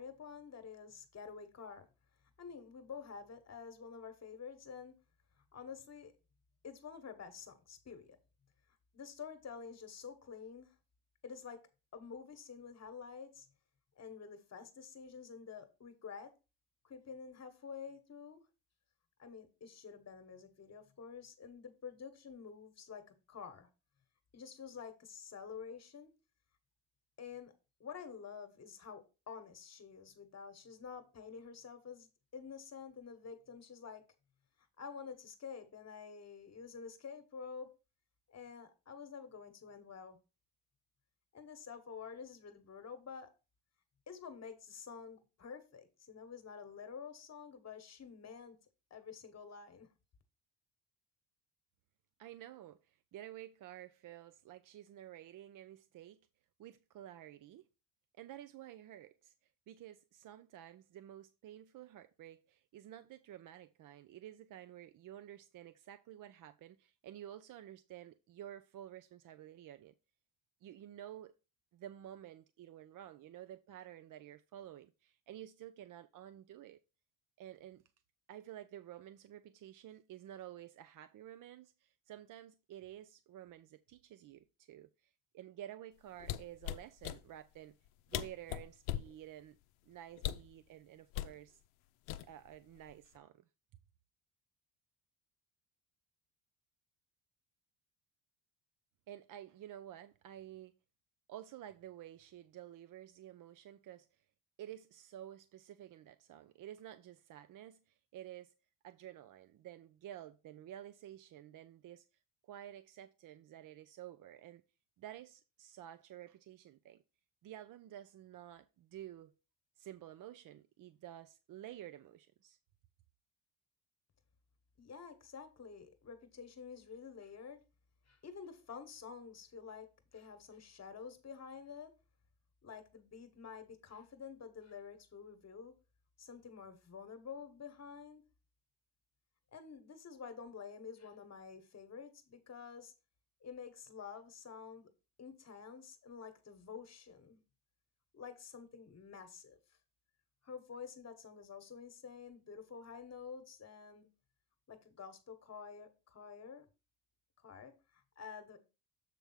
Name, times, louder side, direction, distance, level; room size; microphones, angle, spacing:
voice 1, 0.0-1.9 2.4-4.9 5.5-6.1 6.6-8.2 8.9-10.7 11.2-11.6 11.9-13.5 14.0-16.3 16.8-18.4 19.2-23.7 24.3-26.1 27.2-27.5 27.8-34.0 34.8-37.7 38.3-40.2 41.3-43.3 44.1-48.6 48.9-49.9 124.8-127.6 128.1-131.9 132.6-135.7 136.2-138.2 139.5-142.9 143.4-144.9 145.2-147.4 148.1-149.6 150.4-154.1 154.7-156.7 157.4-158.6, left 6 dB, 35° left, 1.3 m, -49 dB
voice 2, 52.2-56.2 56.6-57.7 58.2-69.9 70.6-71.3 71.7-76.8 77.4-77.8 78.3-87.8 88.1-89.6 89.9-91.6 92.2-93.5 99.1-100.7 101.3-104.2 104.6-108.6 108.8-112.1 112.4-114.6 115.0-117.0 117.4-119.3 119.8-122.6, right 12 dB, 45° right, 0.5 m, -51 dB
sound 1, 86.2-87.2 87.9-88.0 88.1-89.1 90.2-90.5 91.1-91.4 92.1-92.5 92.9-93.2, left 13 dB, 85° left, 0.6 m, -39 dB
7.5 x 3.4 x 5.6 m
cardioid pair, 105°, 47 cm